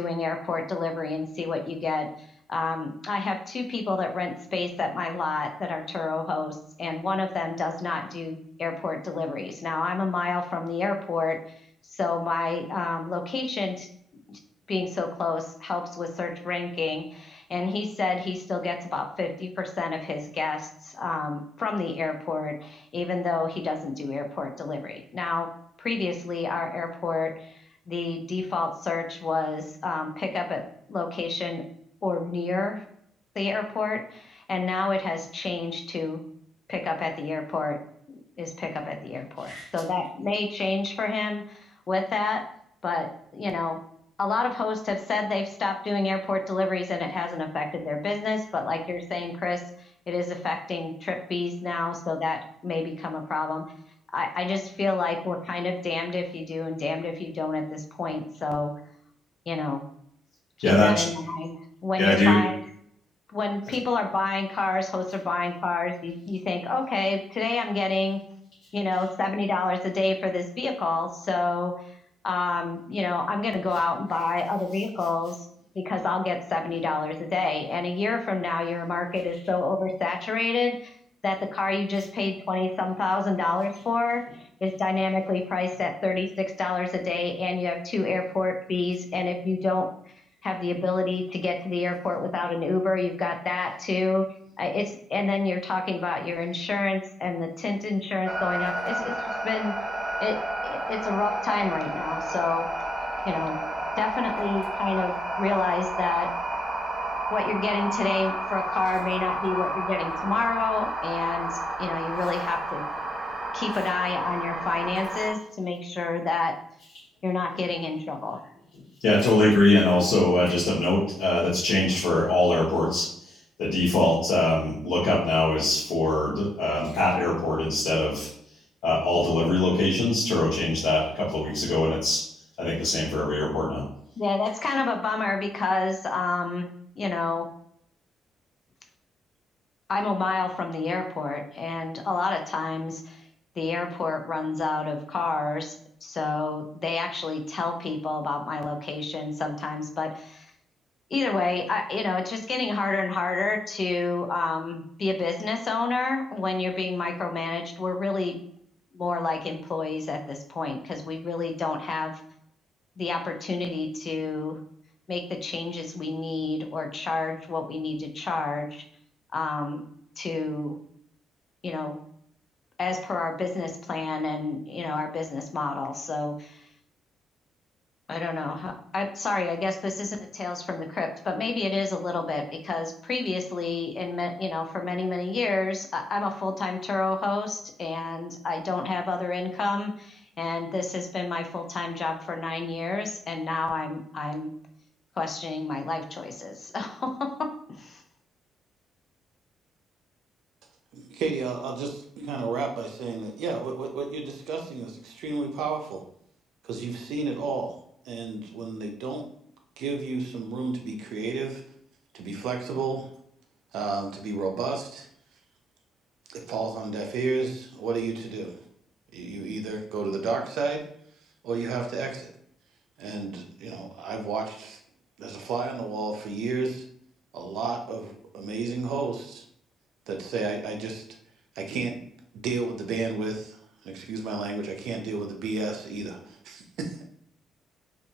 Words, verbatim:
doing airport delivery and see what you get. Um, I have two people that rent space at my lot that are Turo hosts, and one of them does not do airport deliveries. Now, I'm a mile from the airport, so my um, location t- being so close helps with search ranking. And he said he still gets about fifty percent of his guests um, from the airport, even though he doesn't do airport delivery. Now, previously, our airport, the default search was um, pick up at location or near the airport, and now it has changed to pick up at the airport is pick up at the airport. So that may change for him with that, but you know, a lot of hosts have said they've stopped doing airport deliveries and it hasn't affected their business, but like you're saying, Chris, it is affecting trip fees now, so that may become a problem. I, I just feel like we're kind of damned if you do and damned if you don't at this point, so, you know, keep yeah, that in mind. When yeah, you're buying, when people are buying cars, hosts are buying cars, you, you think, okay, today I'm getting, you know, seventy dollars a day for this vehicle. So, um, you know, I'm going to go out and buy other vehicles because I'll get seventy dollars a day. And a year from now, your market is so oversaturated that the car you just paid twenty some thousand dollars for is dynamically priced at thirty-six dollars a day, and you have two airport fees. And if you don't have the ability to get to the airport without an Uber, you've got that too. Uh, it's and then you're talking about your insurance and the tint insurance going up. It's, it's been it it's a rough time right now. So, you know, definitely kind of realize that what you're getting today for a car may not be what you're getting tomorrow, and you know, you really have to keep an eye on your finances to make sure that you're not getting in trouble. Yeah, I totally agree. And also uh, just a note uh, that's changed for all airports. The default um, lookup now is for um, at airport instead of uh, all delivery locations. Turo changed that a couple of weeks ago, and it's, I think, the same for every airport now. Yeah, that's kind of a bummer because, um, you know, I'm a mile from the airport, and a lot of times the airport runs out of cars. So they actually tell people about my location sometimes, but either way, I, you know, it's just getting harder and harder to um, be a business owner when you're being micromanaged. We're really more like employees at this point because we really don't have the opportunity to make the changes we need or charge what we need to charge um, to, you know, as per our business plan and, you know, our business model. So I don't know. How, I'm sorry, I guess this isn't a Tales from the Crypt, but maybe it is a little bit because previously, in you know, for many, many years, I'm a full-time Turo host and I don't have other income. And this has been my full-time job for nine years. And now I'm, I'm questioning my life choices. Katie, I'll, I'll just kind of wrap by saying that, yeah, what, what you're discussing is extremely powerful because you've seen it all. And when they don't give you some room to be creative, to be flexible, um, to be robust, it falls on deaf ears. What are you to do? You either go to the dark side or you have to exit. And, you know, I've watched as a fly on the wall for years, a lot of amazing hosts that say, I, I just, I can't deal with the bandwidth, excuse my language, I can't deal with the B S either.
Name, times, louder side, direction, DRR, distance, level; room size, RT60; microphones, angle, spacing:
voice 1, 0.0-2.1 2.5-11.4 11.9-13.9 14.3-14.4 14.7-25.5 25.8-27.6 27.9-30.6 30.9-31.6 32.0-32.8 33.4-36.2 36.7-37.8 38.4-41.6 41.9-42.4 42.8-43.8 44.2-53.7 54.1-58.7 59.5-59.8 60.6-61.6 61.8-62.5 63.3-68.2 68.7-71.9 72.2-75.4 75.7-81.0 81.2-89.9 90.4-94.3 94.6-99.8 100.2-100.4 100.6-102.7 103.2-103.6 104.0-106.3 107.3-111.5 111.8-112.8 113.5-116.5 117.2-118.4 134.2-136.7 137.0-137.5 139.9-143.2 143.6-145.7 146.0-150.5 151.1-158.4 158.9-162.2 163.0-164.6 165.1-168.8 169.3-169.9 170.2-170.8 171.6-172.0 172.8-176.6 178.1-194.5 195.2-197.5 197.8-198.0, left 3 dB, 45° left, 5 dB, 0.5 m, -29 dB
voice 2, 60.6-61.0 62.0-62.4 119.0-123.1 123.6-128.3 128.8-132.2 132.6-133.8, left 2 dB, 85° left, -6 dB, 0.8 m, -22 dB
sound 1, 98.3-115.3, right 1 dB, 20° right, 0.6 m, -31 dB
voice 3, 200.9-206.0 206.6-207.7 208.0-209.2 209.8-211.6 212.1-213.1 213.7-215.1 216.3-218.6 219.1-220.8 221.4-222.3 223.0-224.8 225.2-226.8 227.3-229.4 230.1-231.0 231.6-232.0 232.4-233.6 233.8-237.1, right 4 dB, 85° right, 3 dB, 0.5 m, -32 dB
2.7 x 2.4 x 2.7 m, 0.66 s
cardioid pair, 90°, 0 cm